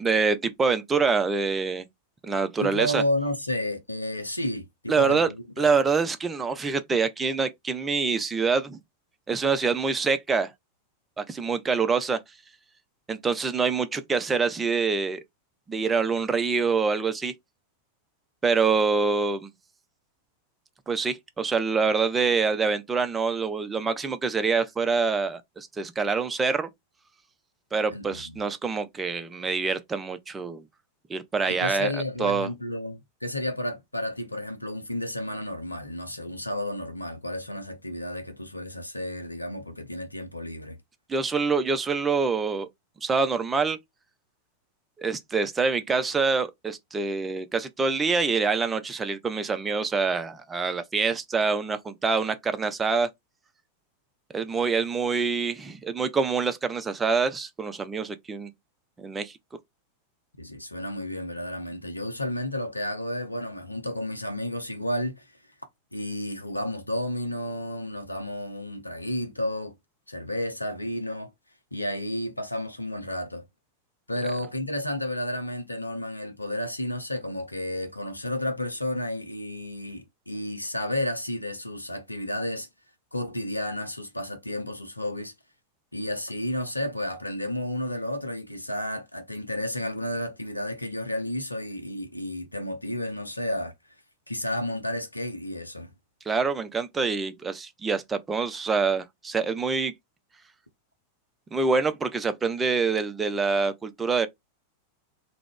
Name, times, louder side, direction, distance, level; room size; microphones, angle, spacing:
voice 1, 0.0-1.9 2.2-3.0 4.9-5.3 5.6-8.8 9.3-10.5 11.2-12.2 13.1-15.2 15.7-17.3 18.4-19.5 20.9-26.7 27.7-30.6 31.1-31.9 32.2-32.5 41.1-42.7 43.0-43.8 45.0-53.1 54.3-58.5 59.0-59.3 96.3-99.9 101.5-104.3, right 4 dB, 15° right, 0.4 m, -25 dB
voice 2, 2.6-5.7 27.9-28.4 31.5-40.8 60.4-65.3 65.9-69.7 70.1-71.3 71.7-73.5 74.1-82.7 83.1-85.3 85.9-93.7 94.3-95.9, left 1 dB, 85° left, 0.5 m, -32 dB
2.3 x 2.0 x 3.5 m
figure-of-eight pair, 90°, 0 cm